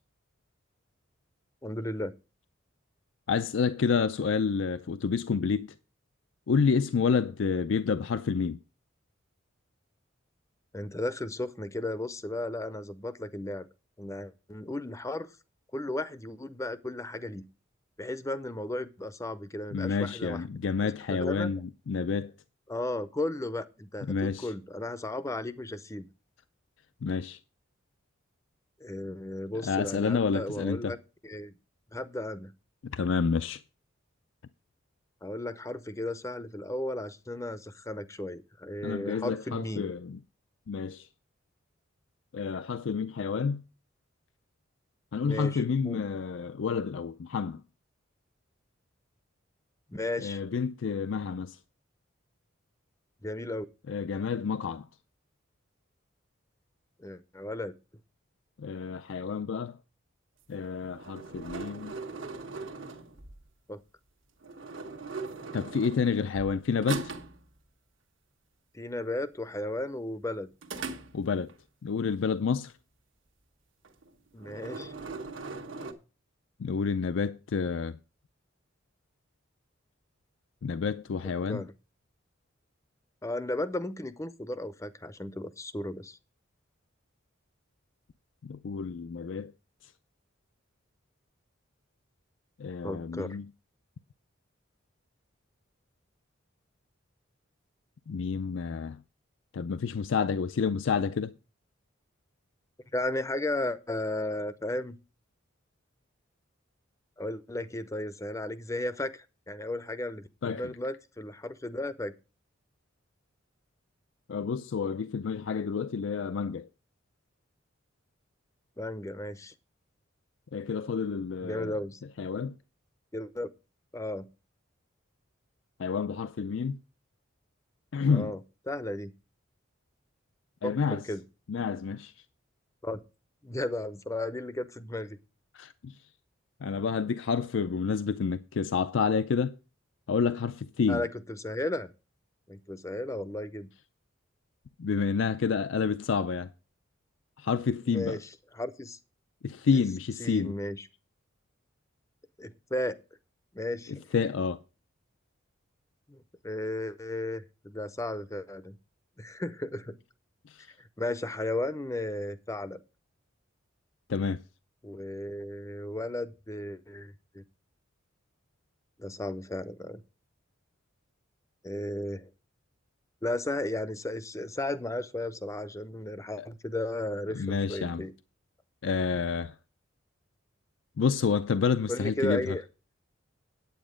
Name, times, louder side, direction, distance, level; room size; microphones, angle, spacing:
voice 1, 1.6-2.1 10.7-13.7 14.0-15.3 15.7-17.5 18.0-20.4 21.1-21.5 22.7-26.1 28.8-31.0 31.2-31.5 31.9-32.5 35.2-39.9 45.2-46.0 49.9-50.4 53.2-53.7 57.0-57.7 63.7-63.8 68.7-70.5 74.3-74.9 81.5-81.7 83.2-86.2 92.8-93.4 102.9-105.0 107.2-112.1 118.8-119.5 121.4-122.0 123.1-123.5 123.9-124.3 128.1-128.4 128.7-129.1 130.6-131.2 132.8-133.0 133.4-135.2 140.9-141.9 142.5-143.7 147.9-149.0 149.7-149.8 150.2-150.9 152.4-153.0 153.5-154.1 156.1-158.8 159.2-160.0 160.8-162.8 164.8-167.4 169.0-170.0 171.6-172.3 173.2-178.1 181.9-182.6, left 1 dB, 15° left, 0.6 m, -35 dB
voice 2, 3.3-5.8 6.5-8.6 19.7-22.3 24.1-24.5 27.0-27.4 29.6-31.0 32.8-33.6 38.8-40.2 40.7-41.1 42.3-43.6 45.1-47.6 50.2-51.6 53.9-54.9 58.6-59.8 60.5-62.0 65.5-67.1 71.1-71.5 71.8-72.7 76.6-78.0 80.6-81.6 88.4-89.5 89.8-89.9 92.6-93.4 98.1-99.0 99.5-101.3 110.4-110.7 114.3-116.7 120.5-121.7 122.2-122.5 125.8-126.8 127.9-128.3 130.6-131.0 131.5-132.1 135.5-136.0 136.6-139.6 140.1-141.0 144.8-146.5 147.4-148.2 149.4-150.6 153.9-154.6 160.5-160.7 164.1-164.4 176.4-176.5 177.3-178.0 178.8-179.6 181.0-182.6, left 5 dB, 70° left, 0.4 m, -29 dB
sound 1, 60.6-63.5 64.4-66.5 66.8-67.4 70.6-71.5 73.8-74.1 74.4-75.9, right 3 dB, 75° right, 1.4 m, -39 dB
9.4 x 8.6 x 5.0 m
head